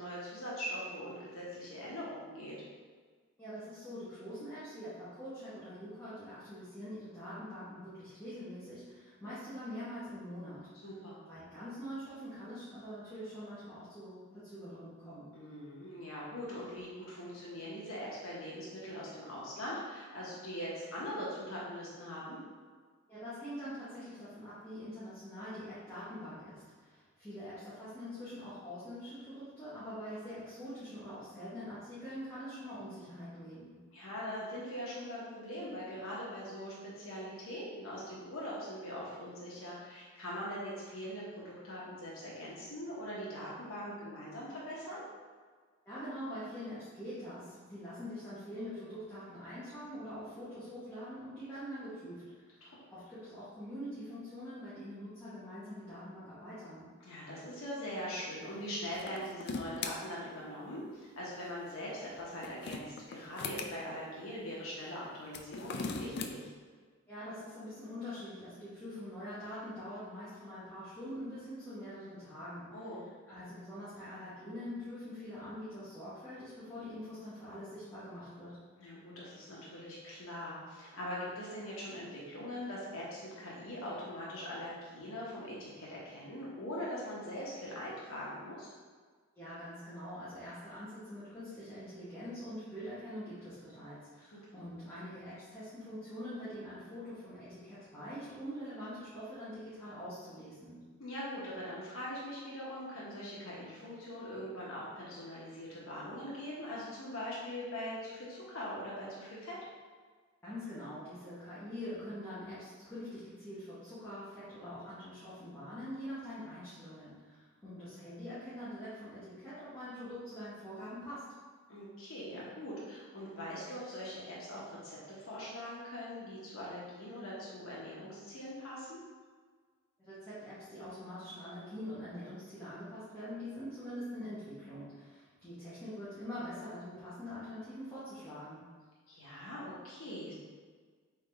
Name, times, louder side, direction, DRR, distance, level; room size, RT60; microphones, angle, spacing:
voice 1, 0.0-2.5 10.8-11.2 15.3-22.4 33.9-45.0 52.6-52.8 57.0-66.5 72.7-73.0 78.8-88.7 94.3-94.4 101.0-109.6 121.7-129.0 139.1-140.3, equal, 85° left, -6 dB, 1.0 m, -42 dB
voice 2, 3.4-10.7 11.3-15.3 23.1-33.8 45.9-52.6 52.9-56.9 67.1-72.7 73.3-78.6 89.3-100.8 110.4-121.2 130.0-138.6, equal, 10° left, -13 dB, 1.1 m, -44 dB
sound 1, 58.9-59.9 62.2-63.7 65.2-66.3, left 4 dB, 55° left, 0.3 m, -39 dB
3.8 x 3.5 x 3.3 m, 1.5 s
head